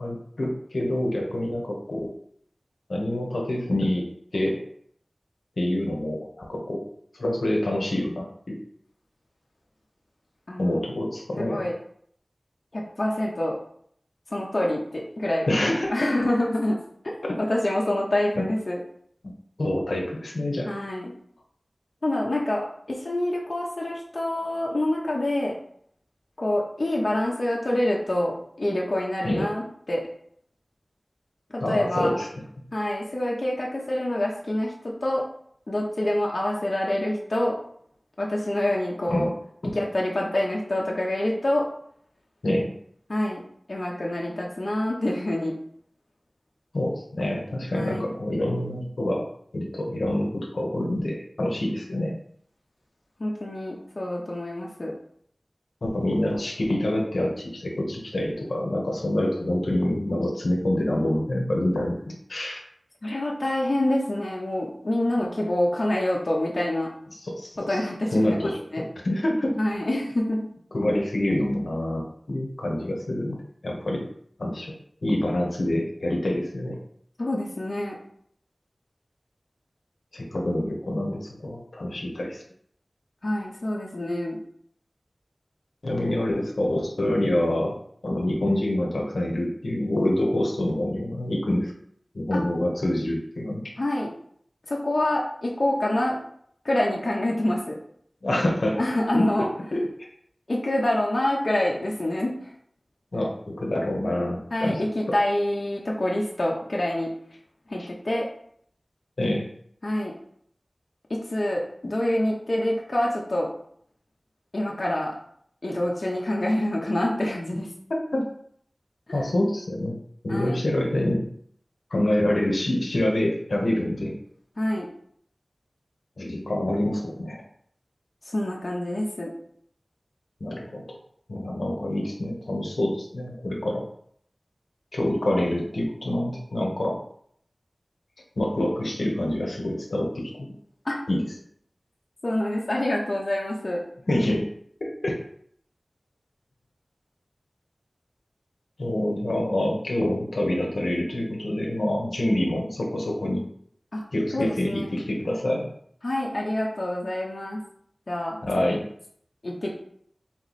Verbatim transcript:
あるけど、逆になんかこう、何も立てずに行ってっていうのも、なんかこう、それはそれで楽しいよなっていう思うところですかね。すごい、ひゃくパーセントその通りってぐらい。私もそのタイプです。そのタイプですね、じゃあ。はい。ただ、なんか、一緒に旅行する人の中で、こう、いいバランスが取れると、いい旅行になるなって。例えば、はい、すごい計画するのが好きな人と、どっちでも合わせられる人、私のようにこう、行き当たりばったりの人とかがいると、ね、はい、うまく成り立つなっていうふうに。そうですね。確かになんかこう、いろんな人がいるといろんなことが起こるんで楽しいですよね。本当にそうだと思います。なんかみんな仕切りたがってあっち行きたい、こっち行きたいとか、なんかそうなると本当になんか詰め込んでなんぼみたいな感じになるんで。それは大変ですね。もうみんなの希望を叶えようとみたいなことになってしまいますね。はい。配りすぎるのもなーっていう感じがするんで、やっぱりなんでしょう。いいバランスでやりたいですよね。そうですね。せっかくの旅行なんで、そこは楽しみたいです。はい、そうですね。ちなみにあれですか、オーストラリアはあの日本人がたくさんいるっていうゴールドコーストの方に行くんですか？日本語が通じるっていうのは。はい、そこは行こうかなくらいに考えてます。あの、行くだろうなくらいですね。あ、行くだろうな。はい、行きたいとこリストくらいに入ってて、ええ、はい、いつどういう日程で行くかはちょっと今から移動中に考えるのかなって感じです。あ、そうですよね。移動してる間に考えられるし、調べられるんで、はい。時間ありますもんね。そんな感じです。なるほど。なんかいいですね。楽しそうですね。これから今日行かれるっていうことなんで、なんかワクワクしてる感じがすごい伝わってきていいです。そうなんです。ありがとうございます。じゃあ、今日旅立たれるということで、まあ、準備もそこそこに気をつけて行ってきてください。はい、ありがとうございます。じゃあ、はい、行って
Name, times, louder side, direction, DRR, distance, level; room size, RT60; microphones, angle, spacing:
voice 1, 0.0-2.1 2.9-4.6 5.6-6.8 7.1-8.6 10.6-11.7 15.5-16.3 17.3-17.4 18.4-18.5 19.6-20.7 29.2-29.5 31.6-32.3 39.1-39.3 39.6-39.7 42.4-42.7 46.7-49.3 49.5-52.1 55.8-62.0 62.3-62.6 67.2-67.8 68.1-68.5 69.0-69.6 70.7-72.0 72.3-73.4 73.6-74.1 74.4-74.7 75.0-76.8 80.1-82.4 85.8-87.8 88.0-91.7 92.1-93.7 98.2-98.8 99.1-99.5 99.8-99.9 103.1-104.8 107.8-107.9 109.2-109.5 118.1-118.3 119.1-120.0 120.2-121.3 121.9-124.1 126.2-127.4 130.4-131.0 131.3-133.8 134.9-137.0 138.4-140.5 141.1-141.3 144.1-144.5 144.8-145.2 148.8-153.4 154.1-155.7 158.4-158.9, left 1 dB, 90° left, -1 dB, 1.0 m, -26 dB
voice 2, 10.5-10.8 11.4-11.7 12.7-13.6 14.3-15.5 15.9-16.8 17.0-18.8 20.7-21.1 22.0-25.6 26.4-30.0 31.5-32.2 32.7-35.2 35.7-37.6 38.2-39.3 39.7-41.7 43.1-43.4 43.7-45.5 47.7-48.1 53.2-54.9 63.0-66.9 67.7-68.9 69.5-70.4 77.2-78.0 83.2-84.4 92.3-92.4 93.8-94.1 94.7-96.2 96.6-97.8 98.7-99.5 100.5-102.5 104.5-107.1 107.7-108.3 109.8-110.1 111.1-113.5 114.5-115.2 115.6-117.7 119.1-119.2 120.3-120.6 124.6-124.9 128.2-129.3 140.8-140.9 142.2-143.8 153.9-154.0 154.3-154.9 156.0-157.6 158.1-158.4 159.4-159.7, left 1 dB, 60° left, -3 dB, 0.8 m, -26 dB
4.3 x 3.0 x 4.1 m, 0.65 s
wide cardioid pair, 45°, 0 cm